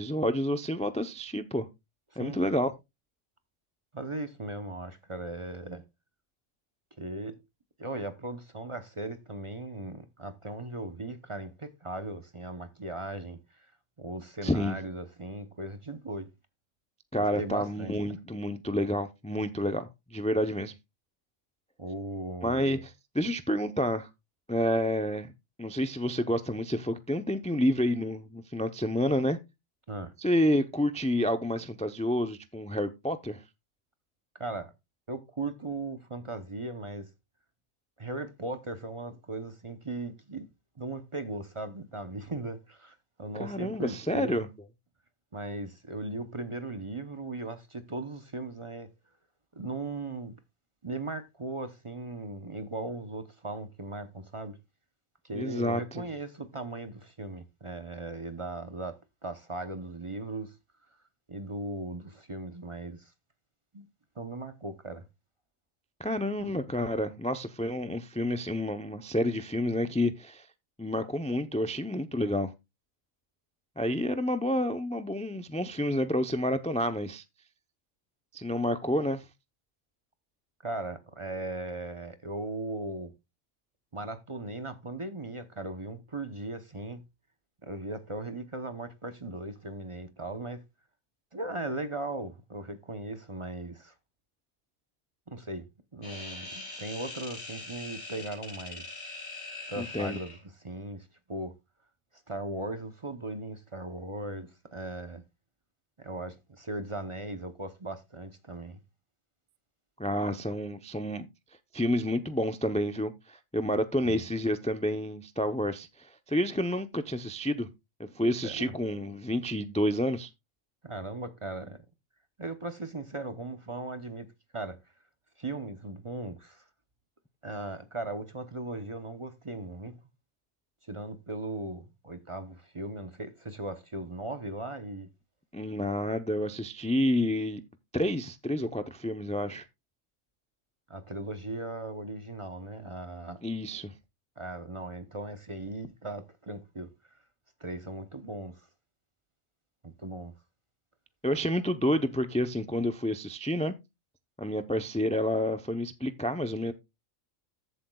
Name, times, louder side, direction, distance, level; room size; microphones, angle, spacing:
voice 1, 0.0-1.7 2.2-2.7 14.4-14.8 17.1-20.7 22.4-24.1 24.5-25.3 25.6-29.4 30.2-33.4 43.4-44.5 55.3-56.0 66.0-70.5 70.8-72.5 73.8-77.2 78.3-79.2 99.7-100.2 110.0-111.3 111.7-117.7 118.1-120.3 135.5-137.6 137.9-139.7 143.4-143.9 151.2-153.7 154.4-156.7, left 1 dB, 10° left, 0.3 m, -29 dB
voice 2, 3.9-5.8 7.0-7.4 7.8-13.7 14.0-16.3 17.3-18.2 21.8-22.6 29.9-30.1 34.3-34.7 35.1-37.1 38.0-40.5 40.8-44.4 45.3-48.9 49.5-50.4 50.8-54.6 55.2-60.6 61.3-63.1 63.7-63.9 64.2-65.0 80.6-83.1 83.9-87.0 87.6-90.6 91.3-93.9 95.3-98.9 99.7-101.5 102.3-105.2 106.0-108.8 114.0-114.2 118.4-118.7 120.8-121.8 122.4-124.3 124.5-124.8 125.4-126.6 127.4-130.0 130.9-135.1 140.9-143.4 144.4-147.2 147.6-148.7 149.8-150.3, right 2 dB, 30° right, 0.7 m, -38 dB
sound 1, 96.0-100.4, left 2 dB, 55° left, 5.1 m, -42 dB
14.0 x 7.8 x 2.3 m
omnidirectional pair, 1.4 m